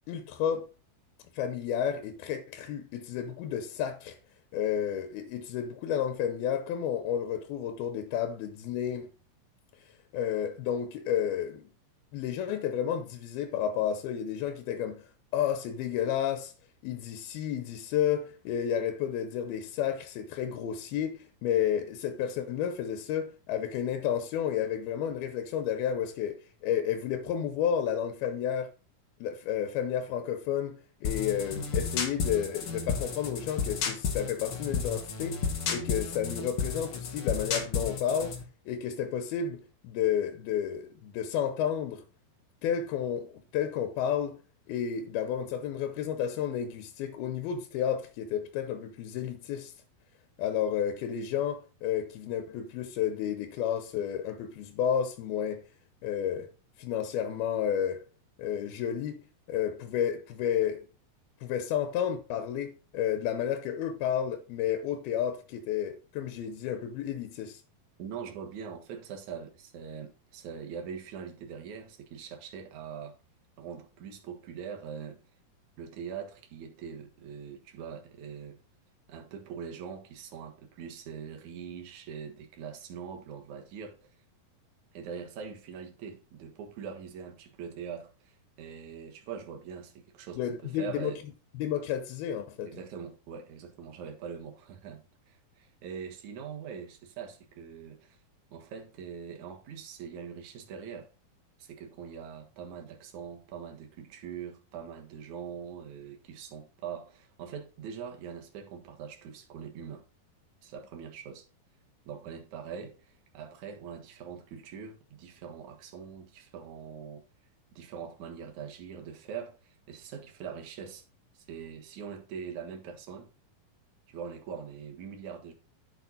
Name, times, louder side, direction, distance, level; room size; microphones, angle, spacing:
voice 1, 0.1-0.7 1.3-4.2 4.5-9.1 10.1-11.7 12.1-16.5 16.8-28.7 29.2-38.4 38.7-42.1 42.6-44.4 44.7-49.7 50.4-55.7 56.0-56.5 56.8-58.0 58.4-59.2 59.5-60.9 61.4-67.6 90.4-91.1 91.5-92.7, left 9 dB, 90° left, 2.9 m, -31 dB
Tech Bass, 31.0-38.4, left 5 dB, 50° left, 1.8 m, -32 dB
voice 2, 68.0-73.2 73.6-75.2 75.8-78.6 79.1-84.0 84.9-91.2 92.7-98.2 98.5-101.1 101.6-110.0 110.6-111.5 112.1-117.2 117.7-121.0 121.3-123.3 124.1-125.5, right 7 dB, 60° right, 2.7 m, -42 dB
9.1 x 6.5 x 4.0 m
omnidirectional pair, 4.2 m